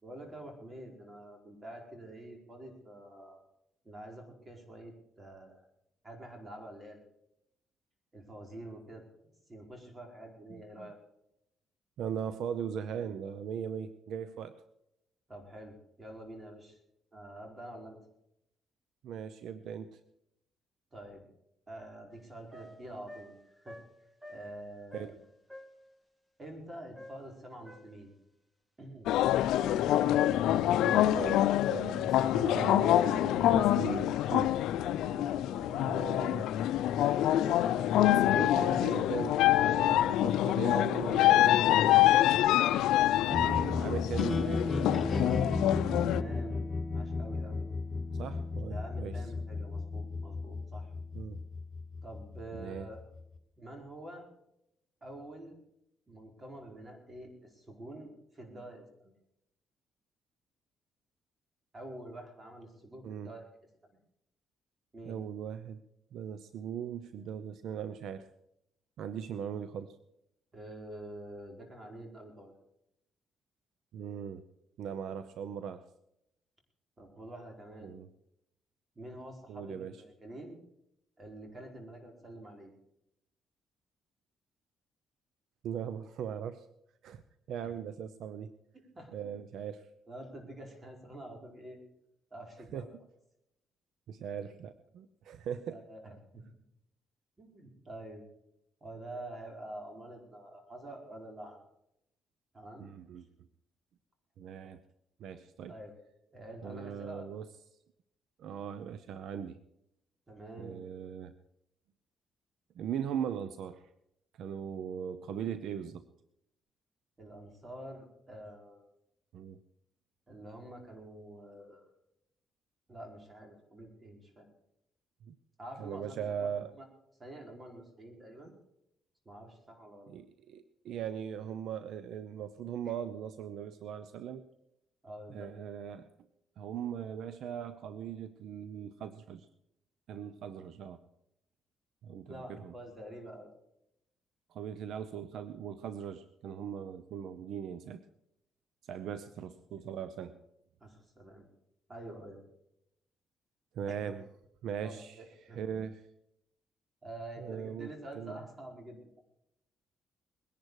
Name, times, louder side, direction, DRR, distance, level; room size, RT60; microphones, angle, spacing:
voice 1, 0.0-3.4 3.8-5.6 6.0-7.0 8.1-9.0 9.5-11.0 15.3-16.8 17.1-18.0 20.9-21.2 21.7-23.8 24.3-25.1 26.4-28.1 28.8-29.1 34.9-36.1 38.1-38.3 46.0-46.6 46.9-47.7 48.7-50.9 52.0-53.0 53.6-54.3 55.0-55.6 56.1-59.1 61.7-63.4 64.9-65.2 70.5-72.6 77.0-78.0 78.9-80.6 81.2-82.7 87.6-87.7 88.7-89.1 90.1-91.8 92.3-92.9 94.4-94.5 95.7-96.4 97.4-98.3 98.8-101.6 102.5-102.9 105.7-105.9 106.3-107.3 110.3-110.8 117.2-118.8 120.3-121.9 122.9-124.5 125.6-126.8 127.2-128.5 129.2-130.1 132.8-132.9 135.0-135.5 142.3-143.5 150.8-151.5 151.9-152.4 153.9-154.1 154.8-155.6 157.0-159.2, right 1 dB, 30° right, 2 dB, 4.7 m, -47 dB
voice 2, 10.5-10.9 12.0-14.6 19.0-20.0 24.9-25.1 30.8-34.6 35.7-36.5 38.0-41.8 43.3-44.8 48.2-49.2 51.1-51.4 52.5-52.9 63.0-63.3 65.0-65.8 66.1-68.3 69.0-70.0 73.9-74.4 74.8-75.8 77.8-78.1 79.5-79.9 85.6-86.7 87.0-87.2 87.5-88.5 89.1-89.9 92.7-92.9 94.1-95.8 102.8-103.3 104.4-104.8 105.2-105.8 106.6-107.5 108.4-109.6 110.6-111.3 112.7-113.8 114.4-116.0 119.3-119.6 125.3-125.4 125.8-126.7 130.1-134.5 135.3-136.1 136.6-139.5 140.1-141.0 142.0-142.7 144.5-148.0 148.8-150.4 153.7-154.2 154.6-155.1 155.6-156.0 157.4-158.4, right 8 dB, 75° right, 13 dB, 0.7 m, -39 dB
sound 1, 22.1-22.2 22.5-24.6 24.9-25.2 25.5-25.9 27.0-28.0 29.6-30.8 31.9-33.5 34.3-34.4, right 1 dB, 10° right, 1.8 m, -49 dB
sound 2, 29.1-46.2, left 13 dB, 90° left, 0.5 m, -26 dB
sound 3, 43.3-53.4, left 3 dB, 30° left, 2.1 m, -35 dB
21.0 x 11.0 x 4.8 m, 0.80 s
cardioid pair, 90°, 0 cm